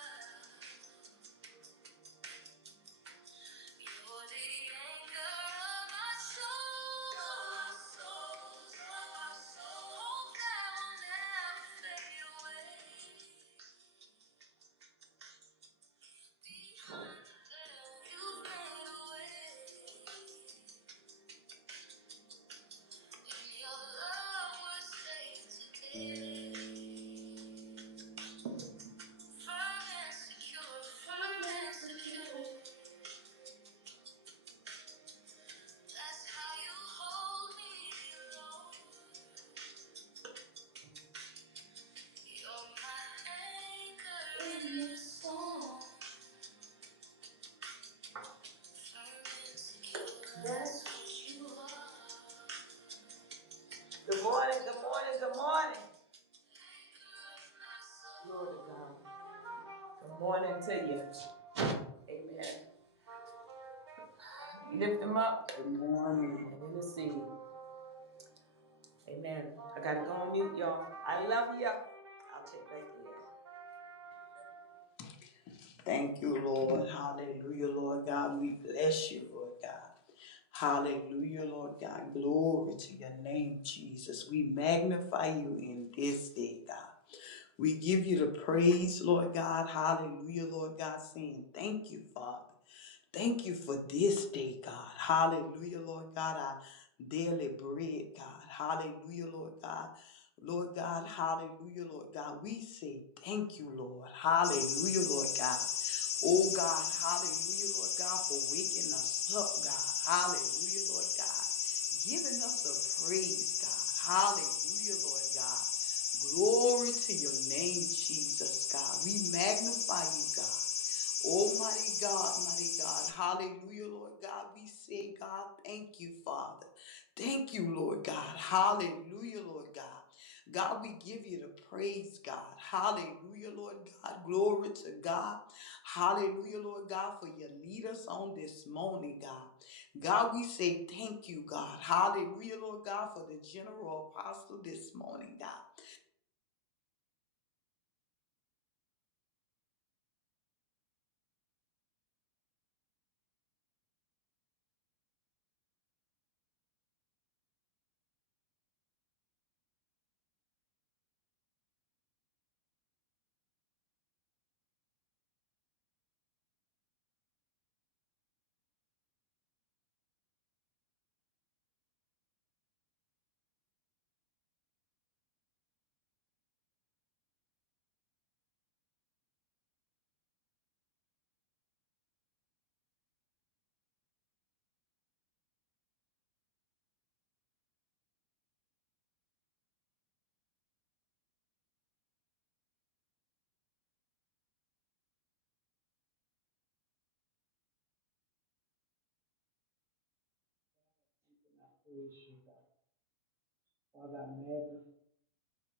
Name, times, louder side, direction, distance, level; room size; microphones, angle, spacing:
voice 1, 0.0-14.5 14.8-14.9 15.2-15.7 16.0-74.9, right 2 dB, 80° right, 1.1 m, -43 dB
Bass guitar, 25.9-30.3, right 4 dB, ahead, 1.5 m, -50 dB
voice 2, 65.7-66.4 75.0-75.1 75.6-79.9 80.2-92.4 92.7-100.1 100.4-146.0, left 4 dB, 40° left, 0.8 m, -36 dB
sound 1, 104.4-123.1, left 8 dB, 70° left, 0.6 m, -35 dB
voice 3, 201.5-202.6 203.9-204.8, left 1 dB, 20° right, 1.6 m, -46 dB
4.3 x 3.4 x 3.1 m
hypercardioid pair, 110°, 14 cm